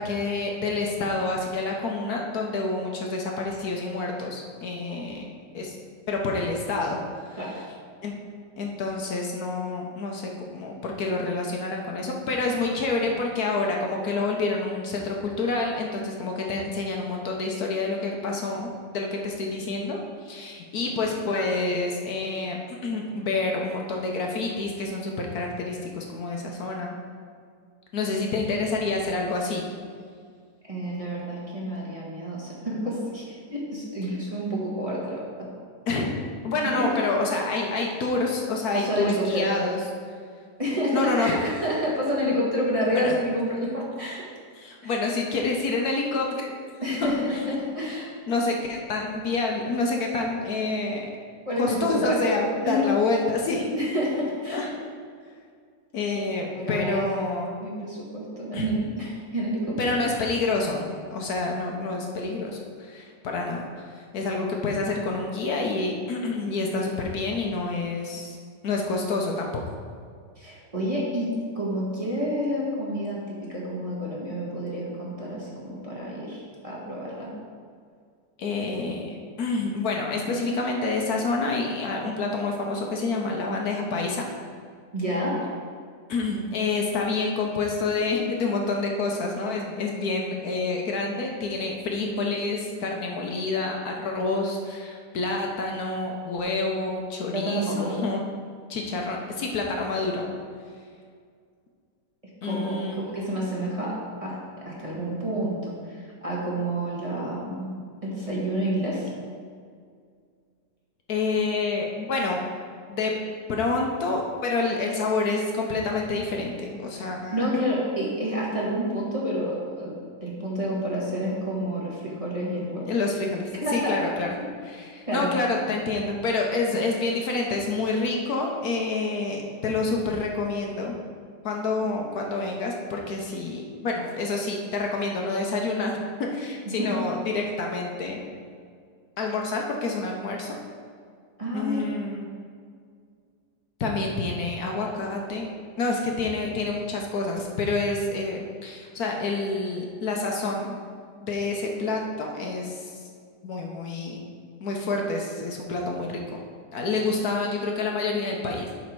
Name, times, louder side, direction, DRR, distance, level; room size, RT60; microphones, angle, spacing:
voice 1, 0.0-5.3 5.5-5.8 6.1-7.0 7.3-7.6 8.0-8.2 8.6-27.0 27.9-29.7 35.9-36.2 36.4-39.8 40.9-41.4 42.9-43.2 44.6-46.5 47.0-47.1 48.3-51.1 51.6-53.7 54.5-54.7 55.9-57.5 58.5-58.8 59.8-68.4 68.6-69.6 78.4-84.3 86.1-98.3 98.7-100.3 102.4-103.0 111.1-112.4 112.9-113.2 113.5-117.4 122.8-124.3 124.6-130.9 131.4-138.2 139.2-140.6 141.5-142.3 143.8-145.5 145.8-150.8 151.2-153.0 153.4-154.2 154.6-156.2 156.7-158.7, left 3 dB, 65° left, 0 dB, 1.3 m, -28 dB
voice 2, 30.7-35.2 36.8-36.9 38.7-39.5 40.6-44.2 44.8-45.0 46.8-48.1 51.4-52.8 53.7-54.7 56.6-57.3 57.6-59.8 70.4-77.3 84.9-85.4 97.3-97.9 102.4-109.1 117.3-119.9 120.2-122.9 123.6-124.0 125.1-125.3 136.8-136.9 141.4-141.9, equal, 20° right, -6 dB, 1.4 m, -29 dB
11.0 x 4.3 x 4.6 m, 2.1 s
omnidirectional pair, 1.8 m